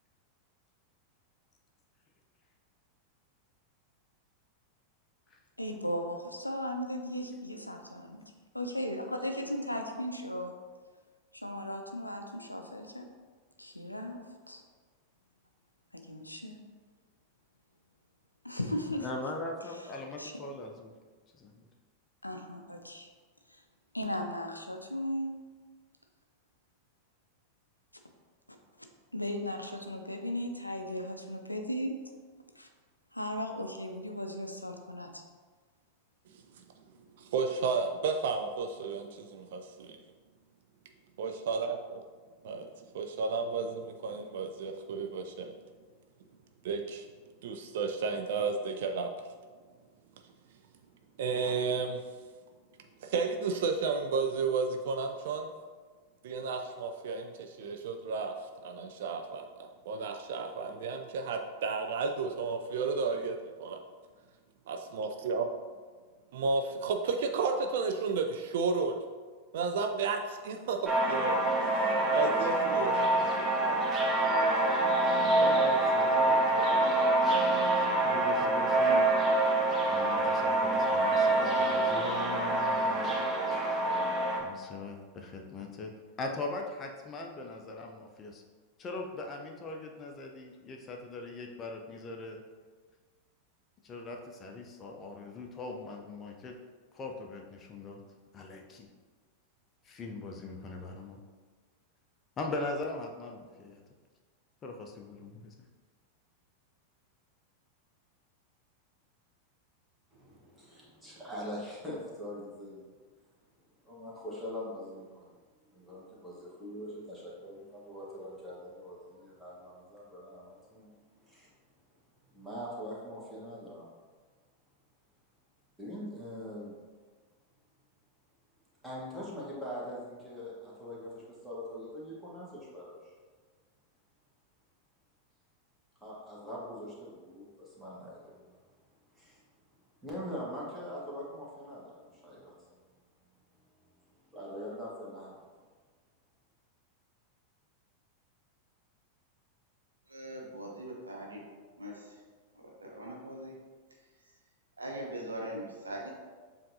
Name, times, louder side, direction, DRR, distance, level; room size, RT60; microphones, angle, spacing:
voice 1, 5.6-8.2 8.5-10.5 11.3-13.0 13.6-14.6 15.9-16.6 18.4-19.1 20.2-20.3 22.2-23.1 23.5-23.6 23.9-25.3 29.1-32.0 32.6-32.7 33.1-35.2, equal, 85° left, 4 dB, 0.4 m, -36 dB
voice 2, 19.0-20.9 21.3-21.6 75.2-79.1 79.9-83.2 84.4-85.9 86.2-88.4 88.8-92.4 93.8-96.6 96.9-98.0 98.3-98.9 99.8-101.2 102.4-103.8 104.6-105.7, left 2 dB, 25° left, 1 dB, 0.5 m, -41 dB
voice 3, 37.2-40.0 41.2-42.0 42.4-42.7 42.9-45.5 46.6-47.0 47.4-49.1 51.2-52.0 53.0-55.5 56.2-58.3 58.6-63.8 64.7-65.5 66.3-68.9 69.5-73.8, right 4 dB, 55° right, 5 dB, 0.3 m, -33 dB
Berlin Sunday Bells and Birds, 70.9-84.4, right 2 dB, 20° right, 0.7 m, -26 dB
voice 4, 110.1-112.8 113.8-115.4 115.7-120.9 121.2-121.5 122.3-123.9 125.8-126.7 128.8-133.1 136.0-138.6 139.1-139.4 140.0-142.7 144.3-145.4, equal, 5° right, -6 dB, 1.4 m, -43 dB
voice 5, 150.1-152.2 152.5-153.6 154.8-156.1, right 1 dB, 75° right, -1 dB, 0.8 m, -41 dB
7.2 x 2.6 x 2.7 m, 1.5 s
figure-of-eight pair, 90°, 0 cm